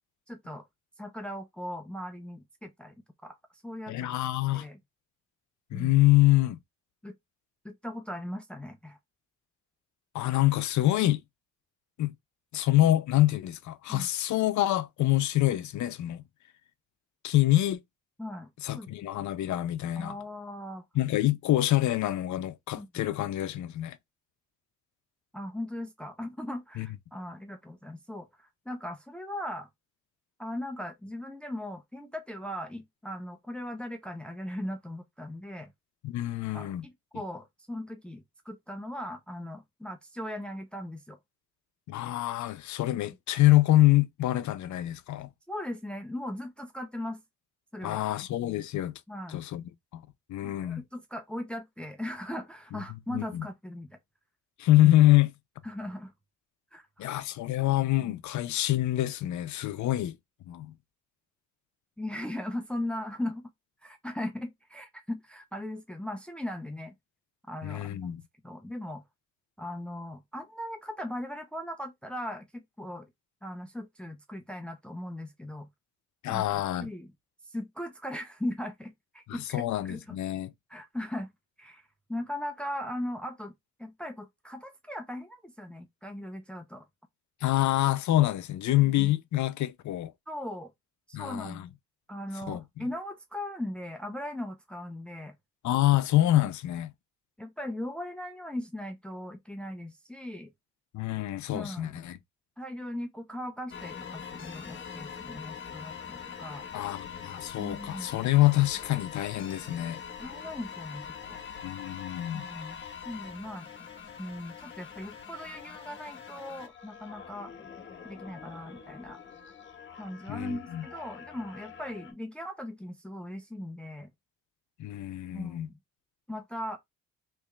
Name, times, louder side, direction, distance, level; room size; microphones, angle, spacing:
voice 1, 0.3-0.7 1.0-2.9 3.2-3.4 3.6-4.1 4.5-4.8 7.0-7.2 7.6-9.0 13.9-14.1 18.2-18.9 20.0-20.8 22.8-23.0 25.3-29.7 30.4-35.7 36.5-41.2 45.5-47.2 47.7-48.0 49.1-49.4 50.4-53.9 55.6-56.1 56.7-57.1 62.0-63.5 63.8-66.9 67.5-69.0 69.6-73.1 73.4-75.7 76.3-77.1 77.4-80.2 80.7-81.3 81.6-81.8 82.1-83.5 83.8-86.8 90.3-90.7 91.1-91.7 92.1-95.4 97.4-100.5 101.5-102.0 102.6-106.7 107.6-108.1 110.2-111.4 112.3-113.7 114.2-117.5 118.0-119.2 120.0-124.1 125.3-125.7 126.3-126.8, left 1 dB, 5° left, 0.6 m, -38 dB
voice 2, 3.9-4.6 5.7-6.6 10.1-11.2 12.0-12.1 12.5-16.2 17.2-17.8 18.6-20.1 20.9-24.0 26.8-26.9 36.0-36.8 41.9-45.3 47.8-48.9 49.3-49.6 49.9-50.0 50.3-50.8 53.1-53.4 54.6-55.3 57.0-60.2 60.5-60.7 67.6-68.2 76.2-76.9 79.3-80.5 87.4-90.1 91.1-91.7 92.5-92.6 95.6-96.9 100.9-102.2 106.7-110.0 111.6-112.4 120.3-120.8 124.8-125.7, left 15 dB, 70° left, 0.6 m, -26 dB
sound 1, 103.7-122.1, left 7 dB, 40° left, 1.2 m, -44 dB
3.5 x 3.1 x 3.3 m
cardioid pair, 90°, 30 cm